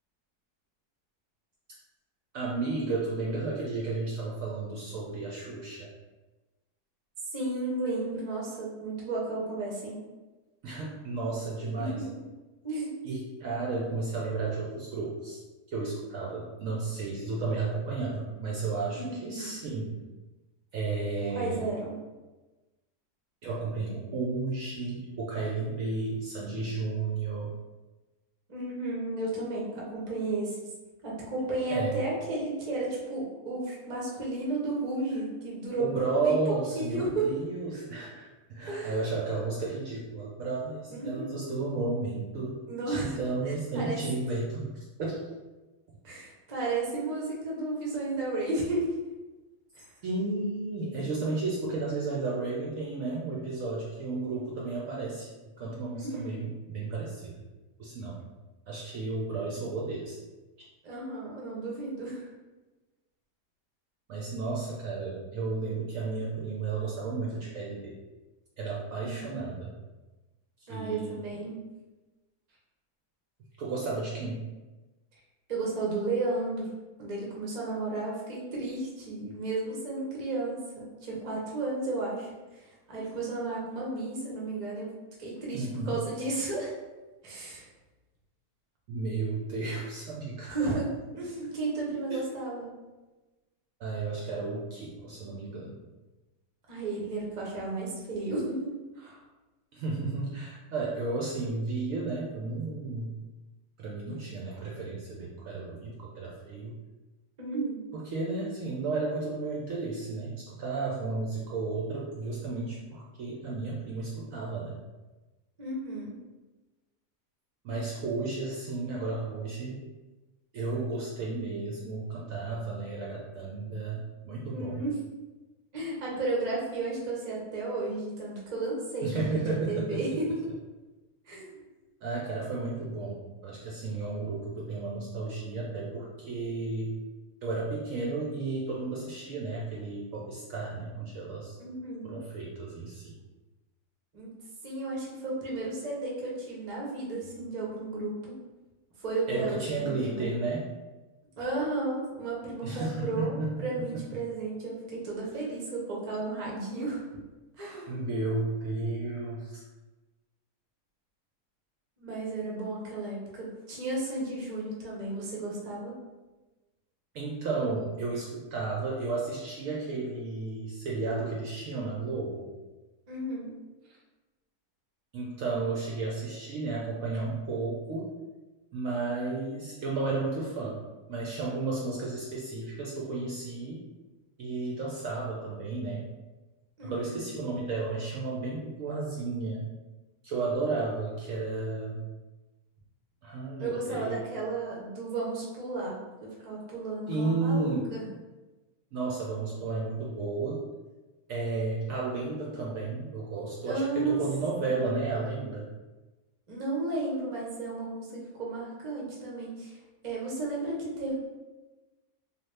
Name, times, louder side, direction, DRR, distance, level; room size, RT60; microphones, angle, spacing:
voice 1, 2.3-5.9 10.6-12.0 13.0-15.4 15.7-20.0 20.7-21.6 23.4-27.5 31.7-31.9 35.8-38.2 38.5-42.6 42.9-44.7 45.0-45.3 50.0-55.3 55.6-57.4 57.8-58.2 58.7-60.2 64.1-67.9 68.6-69.7 70.7-71.2 73.6-74.5 85.5-85.9 88.9-90.5 93.8-95.8 99.7-103.1 103.8-106.7 107.9-114.8 117.6-119.8 120.5-124.8 129.0-130.0 132.0-137.0 137.4-141.6 142.0-143.2 149.3-150.7 152.6-153.5 157.9-159.6 167.1-172.4 175.1-178.1 178.7-180.8 181.1-183.8 184.4-186.1 186.8-189.7 190.2-192.0 193.2-194.2 197.1-197.9 198.9-200.6 201.3-205.7, right 3 dB, 70° right, -4 dB, 0.8 m, -33 dB
voice 2, 7.3-10.0 11.7-12.2 12.6-12.9 18.9-19.5 21.3-22.0 28.5-30.7 31.0-35.9 36.2-36.4 36.7-37.3 38.7-39.0 41.0-41.5 42.7-43.2 43.7-44.0 46.0-48.9 55.9-56.4 60.8-62.3 69.0-69.3 70.7-71.6 75.5-76.7 77.0-84.9 85.2-86.7 87.2-87.7 90.4-92.7 96.7-99.2 107.4-107.8 115.6-116.2 124.5-125.0 125.7-130.4 131.3-131.6 141.6-142.2 144.1-144.3 144.6-148.4 149.0-150.3 151.4-157.0 157.6-157.9 162.0-165.9 173.1-173.5 186.8-187.3 193.6-198.1 203.7-204.2 204.5-204.9 206.5-209.8 210.0-211.1, right 2 dB, 40° right, -4 dB, 0.6 m, -33 dB
3.2 x 2.4 x 3.2 m, 1.1 s
omnidirectional pair, 1.7 m